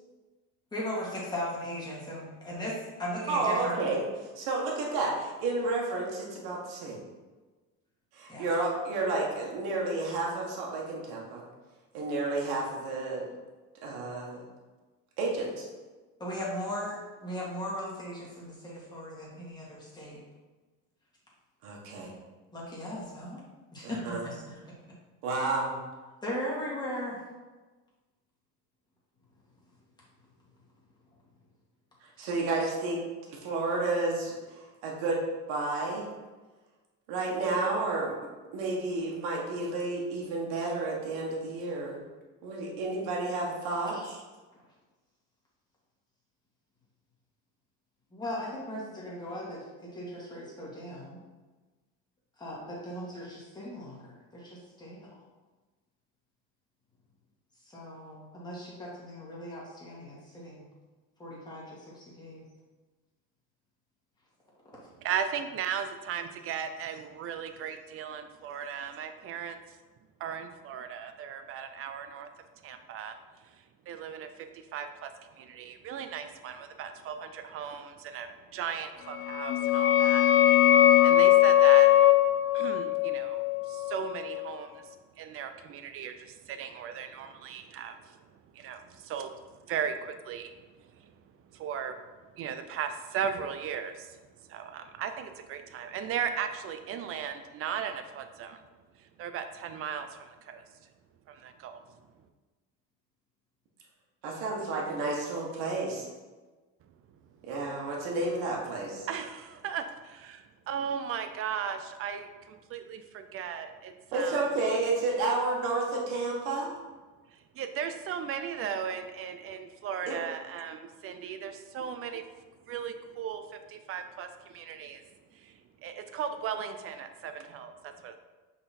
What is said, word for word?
We have over six thousand agents, so, and this, I'm looking at different. Oh, okay. So look at that. In reference, it's about the same. Yeah. You're you're like nearly half of Salt Lake and Tampa, and nearly half of the uh, agents. But we have more. We have more real estate agents in the state of Florida than any other state. Okay. Lucky us, no? Uh-huh. Wow. They're everywhere. So you guys think Florida is a good buy right now, or maybe it might be even better at the end of the year? Would anybody have thoughts? Well, I think prices are going to go up if, if interest rates go down. Uh, but the homes are just staying longer. They're just stale. So unless you've got something really outstanding and sitting forty-five to sixty days. Yeah, I think now's the time to get a really great deal in Florida. My parents are in Florida. They're about an hour north of Tampa. They live in a fifty-five plus community, really nice one with about twelve hundred homes and a giant clubhouse and all that. And they said that, you know, so many homes in their community are just sitting where they normally have, you know, sold very quickly for, you know, the past several years. So um, I think it's a great time. And they're actually inland, not in a flood zone. They're about ten miles from the coast, from the Gulf. That sounds like a nice little place. Yeah, what's the name of that place? Oh my gosh, I completely forget. It's, um, it's okay. It's an hour north of Tampa. Yeah, there's so many though in, in, in Florida, um, Cindy. There's so many really cool fifty-five plus communities. It's called Wellington at Seven Hills. That's what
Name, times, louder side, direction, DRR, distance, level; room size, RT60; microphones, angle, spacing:
voice 1, 0.7-3.8 8.3-8.5 16.2-20.2 22.5-23.4 23.7-24.7 26.2-27.2 43.9-44.2 48.1-51.2 52.4-55.1 57.7-60.6 61.2-62.4, equal, 10° left, -6 dB, 1.9 m, -38 dB
voice 2, 3.3-7.0 8.1-11.4 11.9-13.2 13.8-14.4 15.2-15.6 21.6-22.1 23.8-24.2 25.2-25.8 32.0-33.0 33.3-35.2 35.5-36.0 37.1-38.1 38.5-42.0 42.4-44.0 104.2-106.1 107.4-109.1 114.1-116.7 120.1-120.2, right 3 dB, 80° right, -2 dB, 1.5 m, -31 dB
voice 3, 65.0-69.8 70.2-72.3 72.6-73.2 73.9-75.1 75.4-82.0 82.5-88.2 88.5-91.1 91.5-92.0 92.3-94.2 94.4-98.6 99.0-100.6 101.3-101.8 109.1-114.4 117.3-122.2 122.6-125.0 125.3-128.2, right 8 dB, 40° right, 8 dB, 0.6 m, -37 dB
sound 1, 79.1-84.6, left 13 dB, 70° left, 0.6 m, -21 dB
5.6 x 3.9 x 4.3 m, 1.3 s
cardioid pair, 135°, 33 cm